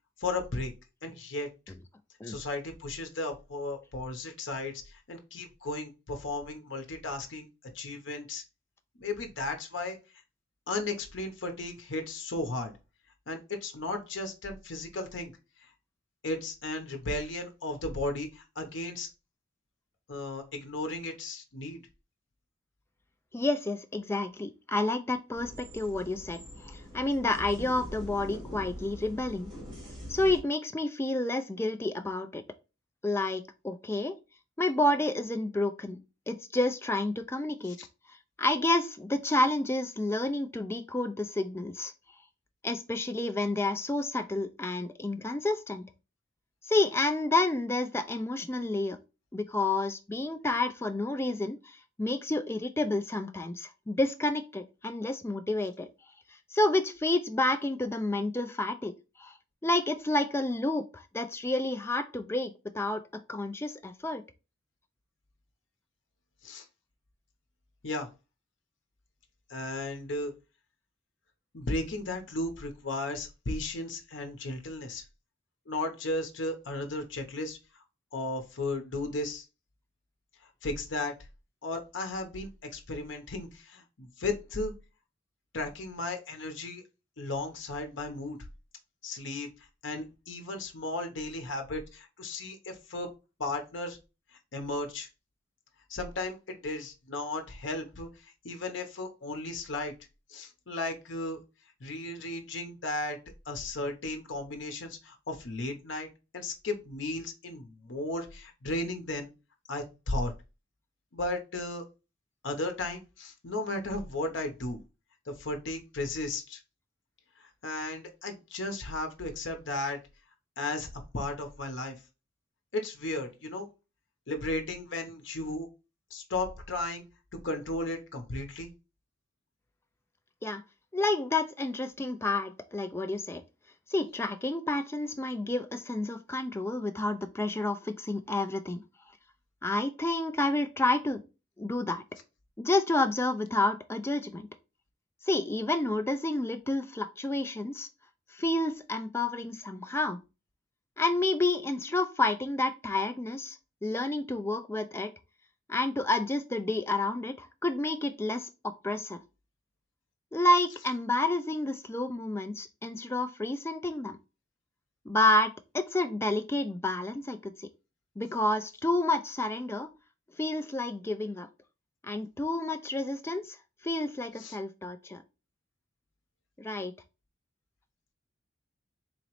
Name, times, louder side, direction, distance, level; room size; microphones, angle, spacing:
voice 1, 0.2-0.7 1.0-1.5 2.3-7.5 7.7-8.4 9.0-10.0 10.7-12.7 13.3-15.3 16.2-19.1 20.1-21.8 37.6-37.9 66.4-66.6 67.8-68.1 69.5-70.3 71.5-75.0 75.7-77.6 78.1-79.5 80.6-81.1 81.6-84.7 85.5-86.8 87.2-88.4 89.0-89.5 89.8-93.1 93.4-94.0 94.5-95.1 95.9-99.9 100.3-101.4 101.8-103.2 103.5-109.3 109.7-110.3 111.1-111.8 112.4-114.8 115.3-116.6 117.4-120.0 120.6-122.0 122.7-123.7 124.3-125.7 126.1-127.1 127.4-128.7 174.4-174.6, left 2 dB, 75° left, 0.8 m, -35 dB
voice 2, 23.3-29.5 30.1-32.4 33.0-34.1 34.6-36.0 36.3-37.8 38.4-41.9 42.6-45.9 46.7-49.0 49.3-55.9 56.5-58.9 59.2-59.3 59.6-64.2 130.4-130.6 130.9-133.4 133.9-138.8 139.6-141.2 141.6-142.0 142.6-144.5 145.2-147.9 148.3-150.2 151.0-153.6 153.8-155.1 155.7-159.2 160.3-164.2 165.1-167.7 168.2-169.9 170.4-171.5 172.0-173.6 173.8-175.2 176.6-176.9, left 2 dB, 15° left, 0.3 m, -29 dB
sound 1, 25.3-30.4, equal, 25° right, 1.4 m, -43 dB
4.0 x 2.9 x 3.0 m
head